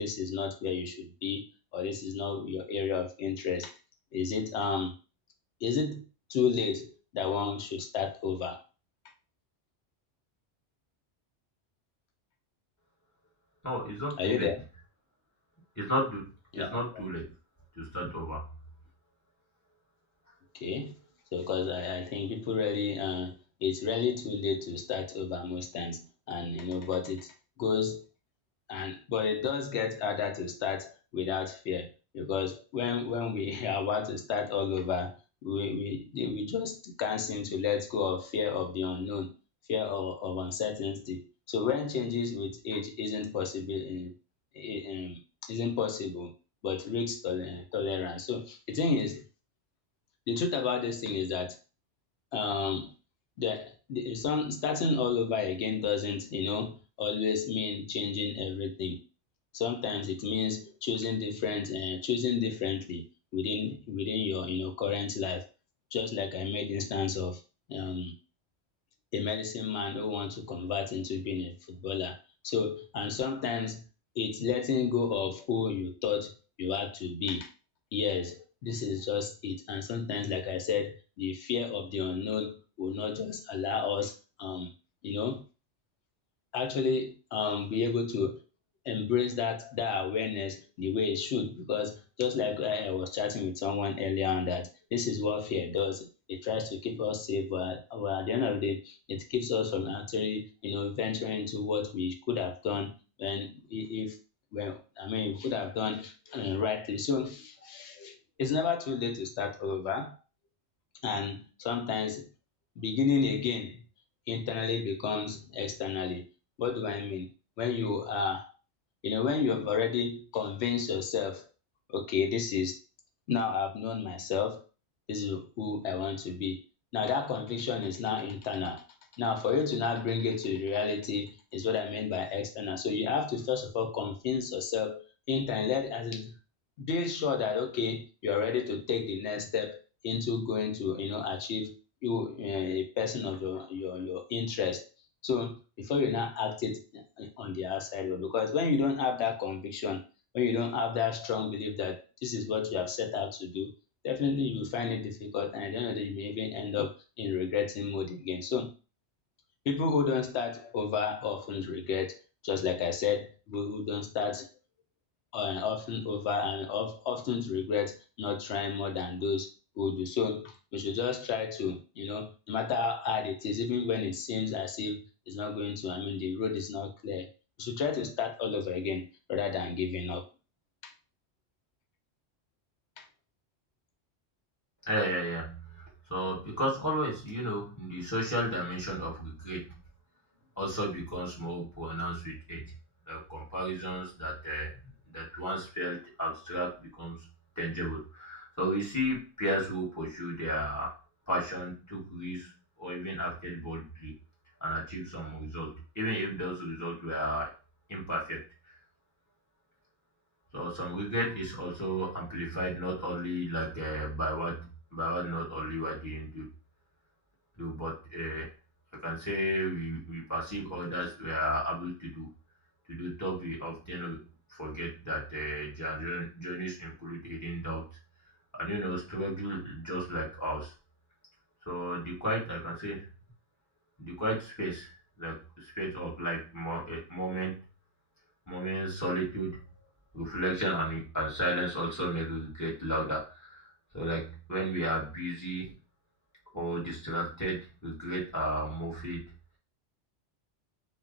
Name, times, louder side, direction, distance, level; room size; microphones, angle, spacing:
voice 1, 0.0-3.7 4.1-4.9 5.6-6.0 6.3-8.6 14.2-14.6 16.5-16.8 20.6-20.9 21.3-28.0 28.7-35.2 35.4-39.3 39.7-44.1 44.5-46.3 46.6-49.2 50.3-51.6 52.3-52.9 53.4-59.0 59.5-63.0 63.3-65.4 65.9-67.4 67.7-68.2 69.1-72.2 72.4-73.8 74.2-76.3 76.6-77.5 77.9-84.1 84.4-84.7 85.0-85.4 86.5-88.4 88.9-104.2 104.5-110.1 111.0-112.3 112.8-113.8 114.3-116.3 116.6-117.3 117.6-118.5 119.0-121.4 121.9-122.8 123.3-124.6 125.1-126.6 126.9-128.8 129.2-136.3 136.8-139.8 140.0-141.8 142.0-144.8 145.2-150.0 150.3-153.7 154.0-158.7 159.7-162.2 162.4-164.5 165.3-169.5 169.8-177.3 177.6-180.2 180.8-180.9 183.0-183.1, left 6 dB, 75° left, 0.8 m, -32 dB
voice 2, 13.6-14.5 15.8-16.3 16.5-17.2 17.7-18.4 184.9-189.8 190.6-192.6 193.1-197.1 197.6-200.9 201.3-202.5 202.8-204.1 204.6-207.5 207.9-208.4 208.7-208.8 210.5-216.4 217.6-218.5 219.0-222.3 222.9-224.2 224.5-227.8 228.5-230.7 231.7-233.1 234.0-237.6 238.5-239.6 240.1-243.6 243.9-245.7 246.5-249.2, equal, 15° left, 0.9 m, -34 dB
2.2 x 2.0 x 3.6 m
omnidirectional pair, 1.2 m